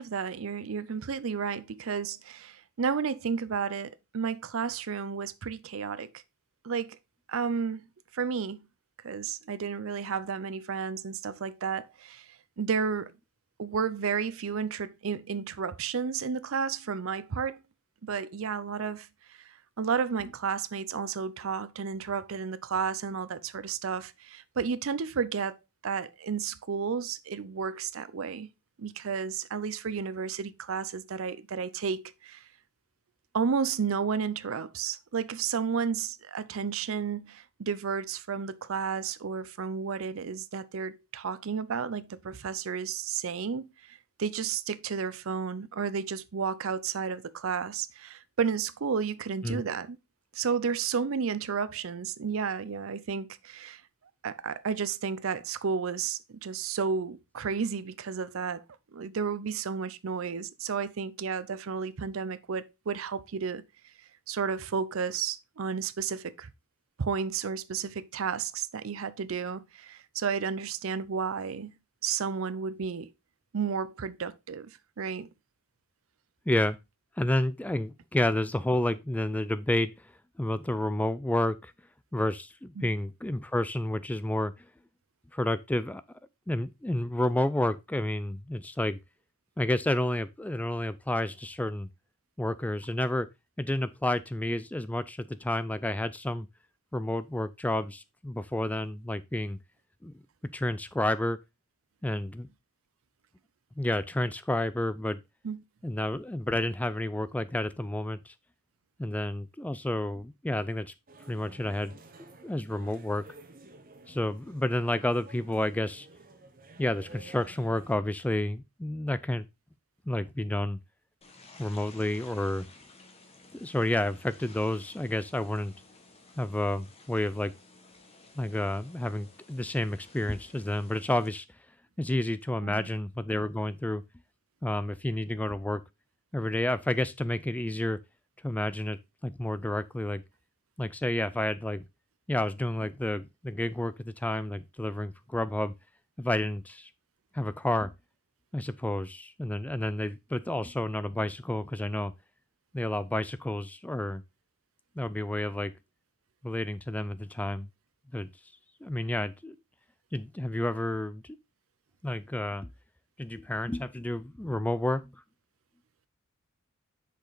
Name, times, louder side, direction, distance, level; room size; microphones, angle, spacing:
voice 1, 0.0-6.2 6.6-7.0 7.3-7.9 8.1-8.7 9.0-13.1 13.6-17.6 18.0-25.6 25.8-28.5 28.8-32.4 33.3-50.0 50.3-53.8 54.2-58.6 58.9-63.6 64.3-66.5 67.0-71.7 72.0-73.1 73.5-75.3 82.8-82.9 105.4-105.6 132.6-132.9, right 6 dB, 75° right, 0.5 m, -32 dB
voice 2, 76.5-76.8 77.2-79.9 80.4-81.7 82.1-84.5 85.3-86.0 86.5-89.0 89.6-91.9 92.4-93.3 93.6-96.5 96.9-99.6 100.0-100.1 100.5-101.4 102.0-102.5 103.8-105.2 105.8-108.3 109.0-110.9 111.3-113.3 114.1-116.1 116.8-119.4 120.1-120.8 121.6-122.7 123.6-125.7 126.4-127.5 128.3-131.5 132.0-134.0 134.6-135.8 136.3-138.0 138.4-139.0 139.2-140.2 140.8-141.8 142.3-145.7 146.2-146.9 147.3-147.9 148.5-152.1 152.7-154.2 155.0-155.7 156.4-157.7 158.1-158.3 158.8-159.6 160.1-161.4 162.0-162.7 163.2-165.2, left 1 dB, 5° left, 0.3 m, -30 dB
sound 1, 111.1-117.9, right 2 dB, 45° right, 1.0 m, -52 dB
sound 2, 121.2-131.3, left 3 dB, 30° left, 1.4 m, -55 dB
6.5 x 5.1 x 4.0 m
head